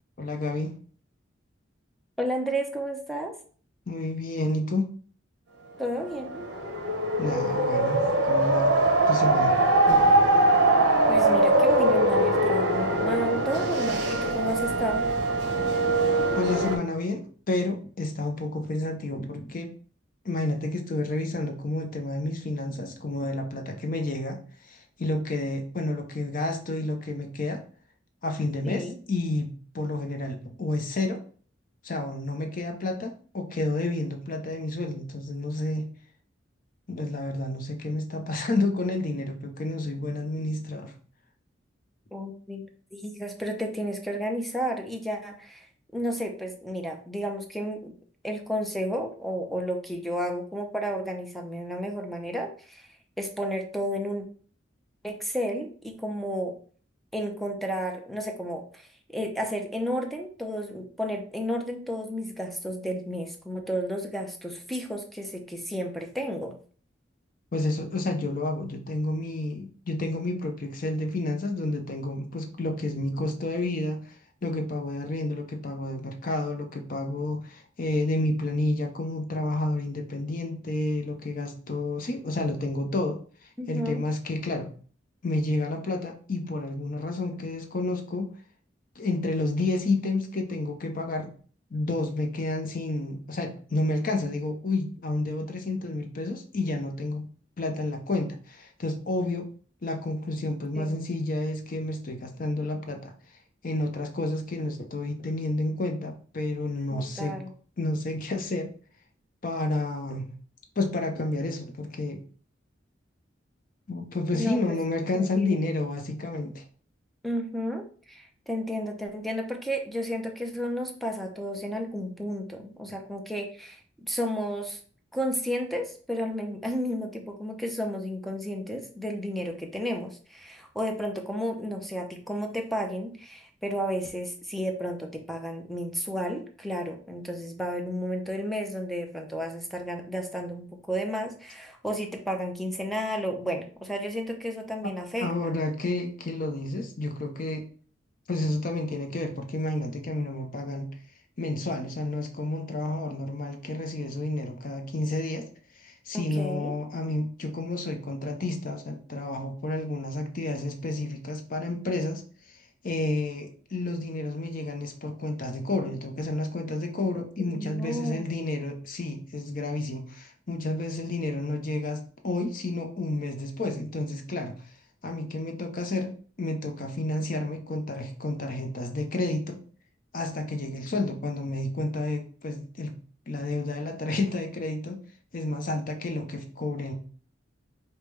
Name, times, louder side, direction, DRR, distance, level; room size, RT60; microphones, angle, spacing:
voice 1, 0.2-0.8 3.9-4.9 7.2-8.8 9.1-9.6 16.4-19.8 20.2-24.4 24.7-27.6 28.2-31.2 31.8-35.9 36.9-40.9 67.5-74.1 74.4-83.2 83.7-84.7 85.2-88.3 89.0-91.3 91.7-97.3 97.6-99.5 99.8-103.1 103.6-107.4 107.8-108.7 109.4-110.3 110.8-112.2 113.9-116.6 145.2-147.7 148.3-150.9 151.4-155.5 155.8-162.2 162.5-162.6 162.8-174.6 175.0-176.1 176.4-179.6 180.1-182.9 183.3-185.0 185.3-186.9, left 2 dB, 45° left, 5 dB, 0.6 m, -30 dB
voice 2, 2.2-3.4 5.8-6.4 11.1-15.1 28.7-29.0 42.1-45.7 45.9-47.9 48.2-52.9 53.2-54.2 55.0-56.6 57.1-58.8 59.1-66.6 83.6-84.1 100.8-101.0 106.9-107.5 114.3-114.6 115.1-115.6 117.2-124.8 125.1-145.5 156.1-156.8 167.4-168.3, equal, ahead, 3 dB, 0.5 m, -32 dB
sound 1, 6.1-16.8, right 1 dB, 65° right, 0.8 m, -22 dB
5.1 x 2.2 x 3.1 m, 0.43 s
head